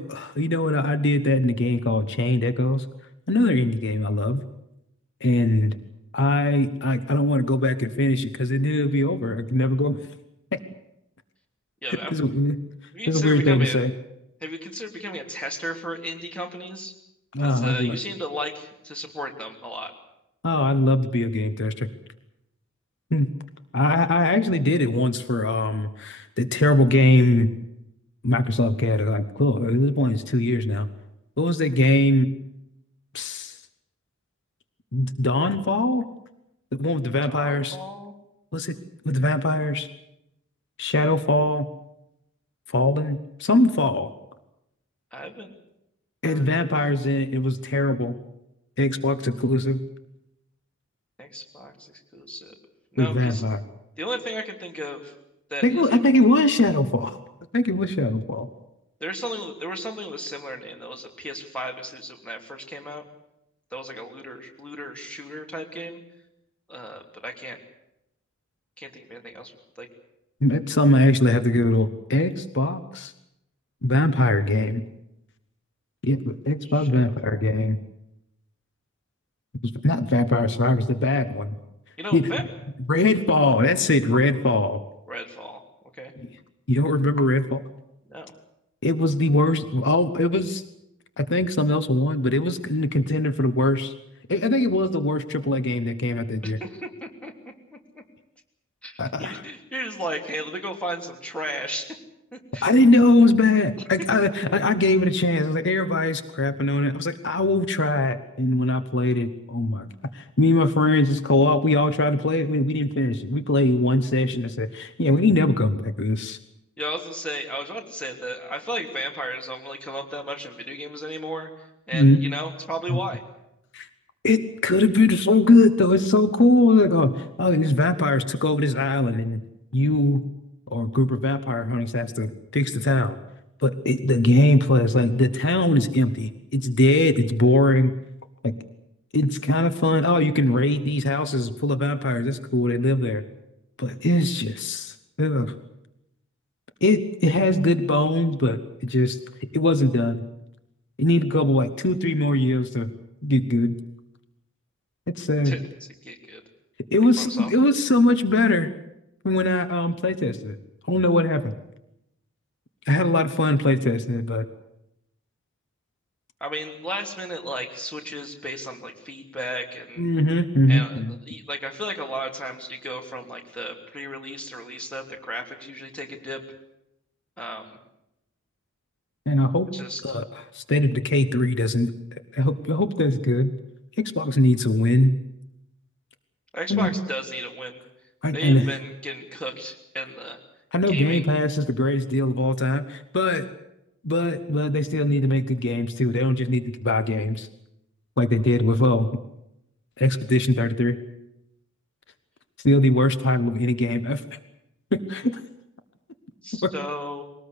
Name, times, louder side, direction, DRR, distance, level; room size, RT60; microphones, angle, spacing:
voice 1, 0.0-2.8 3.3-4.4 5.2-5.7 6.1-10.0 10.5-10.6 11.9-12.6 13.1-13.9 17.3-18.0 20.4-21.9 23.1-23.3 23.7-27.5 28.2-30.9 31.4-32.3 33.1-33.6 34.9-36.0 36.7-37.8 38.5-38.7 39.0-39.9 40.8-41.7 42.7-44.1 46.2-48.1 48.8-49.8 53.0-53.6 55.6-57.2 57.5-58.5 70.4-73.1 73.8-74.8 76.0-77.8 79.8-81.5 82.1-82.3 82.9-84.8 86.7-87.6 88.8-90.6 91.2-93.9 94.3-96.6 99.0-99.4 102.6-109.9 110.1-116.4 121.9-122.2 122.9-123.0 123.7-123.9 124.2-129.4 129.7-130.2 130.7-133.1 133.6-137.9 138.4-138.5 139.1-143.2 143.8-145.5 146.8-149.2 149.5-150.2 151.0-152.9 153.2-153.8 155.1-155.6 156.9-158.7 159.2-160.5 160.9-161.5 162.9-164.4 170.0-171.1 179.3-179.7 180.0-180.2 180.5-181.9 182.3-183.5 184.0-185.1 186.7-186.9 188.2-188.7 190.7-193.5 194.0-197.5 198.2-199.1 200.0-201.0 202.6-204.2 204.9-205.4 206.6-206.7, left 2 dB, 60° left, 12 dB, 1.1 m, -21 dB
voice 2, 11.8-12.1 12.9-13.8 14.4-16.9 17.4-19.9 37.2-38.1 45.1-45.5 46.2-46.7 51.2-52.5 52.9-53.4 54.0-55.1 55.5-56.0 59.0-63.0 63.7-66.0 66.7-67.6 68.8-69.9 71.2-71.4 76.6-77.4 82.0-82.4 85.1-85.6 85.9-86.1 88.1-88.3 96.4-97.3 97.7-98.0 98.8-101.9 102.3-102.7 104.2-104.3 116.8-123.2 155.4-155.6 156.0-156.4 157.2-157.5 166.4-170.1 170.7-176.4 177.4-177.8 179.7-180.2 186.5-187.8 188.3-190.4 190.9-191.2 206.4-207.2, equal, 5° left, 3 dB, 3.1 m, -34 dB
22.5 x 18.5 x 8.3 m, 0.82 s
head